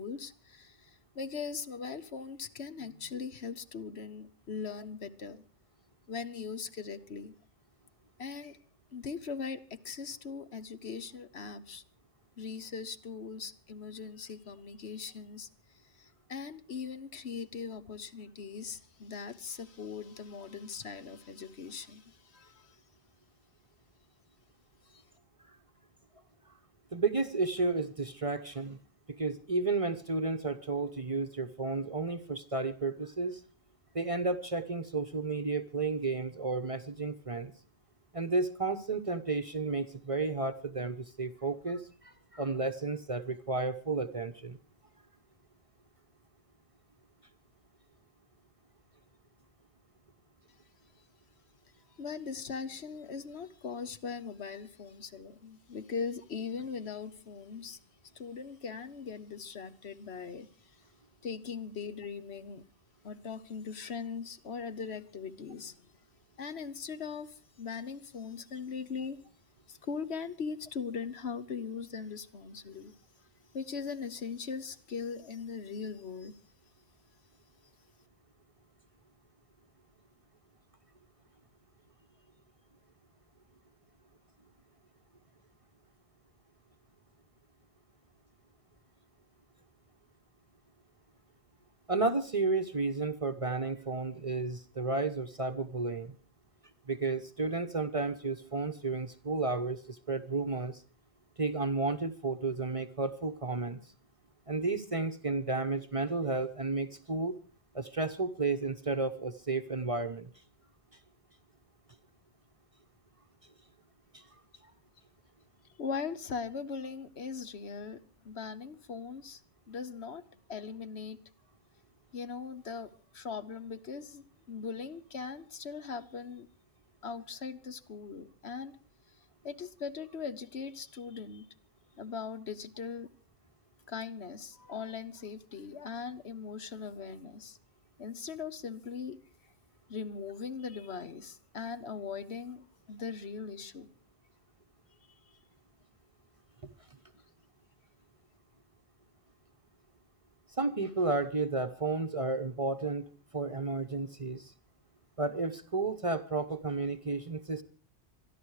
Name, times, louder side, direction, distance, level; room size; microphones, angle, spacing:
voice 1, 0.0-5.4 6.1-7.3 8.2-8.6 8.9-11.8 12.4-15.5 15.9-22.8 24.9-25.0 52.0-57.8 58.1-60.5 61.2-62.6 63.0-65.9 66.4-69.2 69.7-72.9 73.5-76.4 115.8-119.4 119.7-121.2 122.1-126.5 127.0-128.8 129.4-131.5 132.0-133.1 133.9-137.6 138.0-139.2 139.9-143.9, left 5 dB, 65° left, 1.2 m, -40 dB
voice 2, 26.9-28.8 29.2-33.4 33.9-37.5 38.1-44.6 91.9-96.2 96.9-100.8 101.4-103.8 104.5-107.3 107.7-110.3 114.1-114.2 146.6-146.7 150.5-153.1 153.3-154.5 155.2-157.6, right 3 dB, 30° right, 0.9 m, -32 dB
25.0 x 11.5 x 4.8 m
omnidirectional pair, 1.2 m